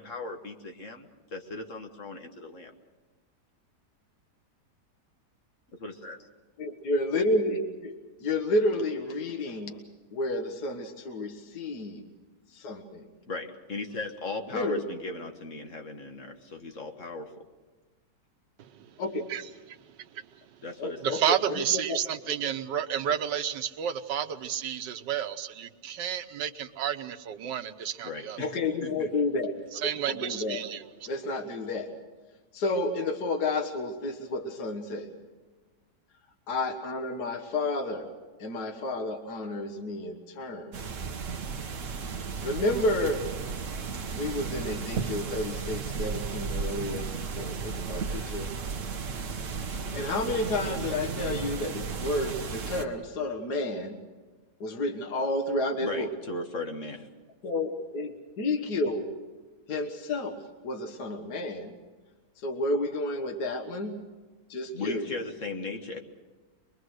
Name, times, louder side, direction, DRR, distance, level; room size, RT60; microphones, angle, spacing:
voice 1, 0.0-2.7 5.8-6.2 13.3-17.4 20.6-21.2 28.0-29.1 55.8-57.1 64.7-66.0, left 3 dB, 45° left, 4 dB, 1.7 m, -37 dB
voice 2, 6.6-9.8 10.1-12.0 12.5-13.1 14.5-14.8 19.0-19.3 20.8-22.0 28.4-30.6 31.1-31.9 32.5-35.1 36.5-38.1 38.4-40.8 42.4-43.3 44.1-47.1 47.4-48.5 49.9-54.0 54.6-56.1 57.4-59.1 59.7-60.4 60.6-61.7 62.4-64.0 64.5-65.2, left 2 dB, 70° left, 4 dB, 2.0 m, -31 dB
voice 3, 21.0-28.4 29.7-31.1, right 9 dB, 90° right, 9 dB, 1.6 m, -31 dB
sound 1, 40.7-52.9, right 5 dB, 50° right, 1.4 m, -34 dB
25.0 x 22.0 x 6.5 m, 1.3 s
omnidirectional pair, 1.9 m